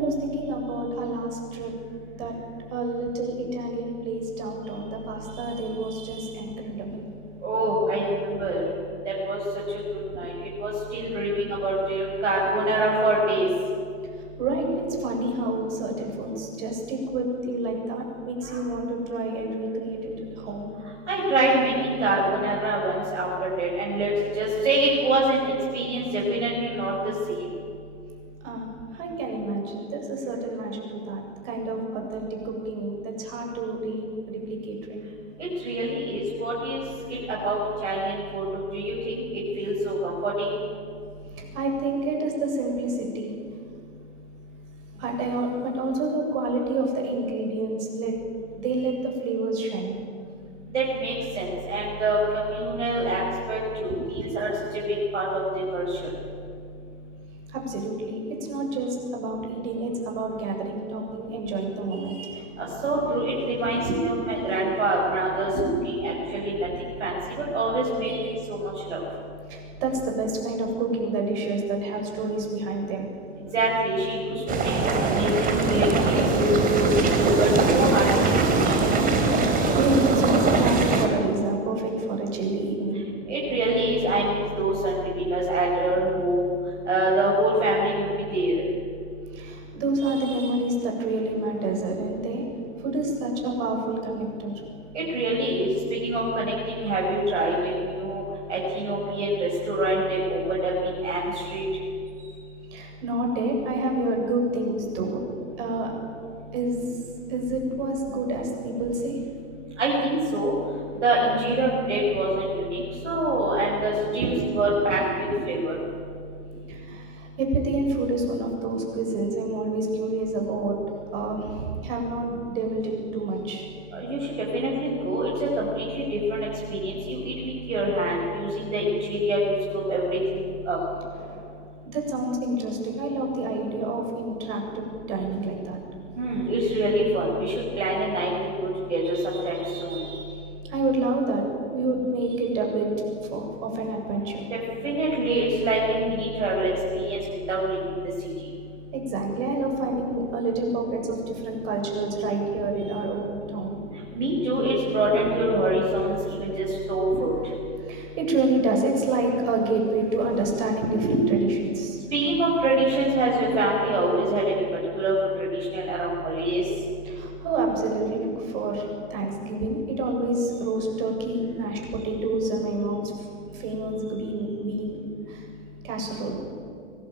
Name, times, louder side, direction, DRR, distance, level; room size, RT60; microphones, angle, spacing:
voice 1, 0.0-1.7 2.1-2.3 2.7-7.0 14.4-20.7 28.4-35.0 41.3-43.3 45.0-48.1 48.5-50.0 53.9-54.0 57.5-62.5 63.0-63.1 63.6-64.6 65.5-66.2 66.6-66.7 68.1-68.3 69.5-73.1 73.4-73.6 74.3-74.4 79.3-83.1 89.3-92.4 92.8-94.5 102.2-102.4 102.7-105.2 105.6-105.9 106.5-106.8 107.3-109.2 113.7-115.0 115.3-115.4 116.7-120.8 121.1-123.6 131.2-131.5 131.9-135.8 139.0-140.3 140.7-142.9 143.3-144.5 148.9-153.9 155.2-155.3 157.1-157.2 157.9-162.0 167.0-173.1 173.5-175.0 175.3-175.5 175.8-176.4, right 2 dB, 50° right, 1 dB, 7.7 m, -28 dB
voice 2, 7.4-8.6 9.1-9.4 10.2-10.3 10.6-13.5 21.1-25.4 25.7-26.9 27.3-27.5 35.4-36.8 37.1-38.4 38.7-39.2 39.6-40.5 50.7-53.2 53.5-54.5 55.1-56.0 62.6-65.5 65.8-66.7 67.0-68.1 68.5-68.6 68.9-69.0 73.5-74.7 75.0-78.9 83.3-85.0 85.2-86.5 86.9-88.5 95.1-95.7 96.0-98.2 98.5-101.6 109.8-110.5 111.0-115.0 115.5-115.8 123.9-124.2 124.5-126.5 126.8-129.5 129.9-130.0 130.3-130.8 136.2-140.0 144.8-147.2 147.5-148.0 154.1-157.3 162.1-164.6 165.0-165.1 165.7-166.6, right 1 dB, 70° right, -4 dB, 6.4 m, -25 dB
sound 1, 74.5-81.1, right 3 dB, 25° right, 3.6 m, -22 dB
24.5 x 19.5 x 9.4 m, 2.3 s
figure-of-eight pair, 105°, 35 cm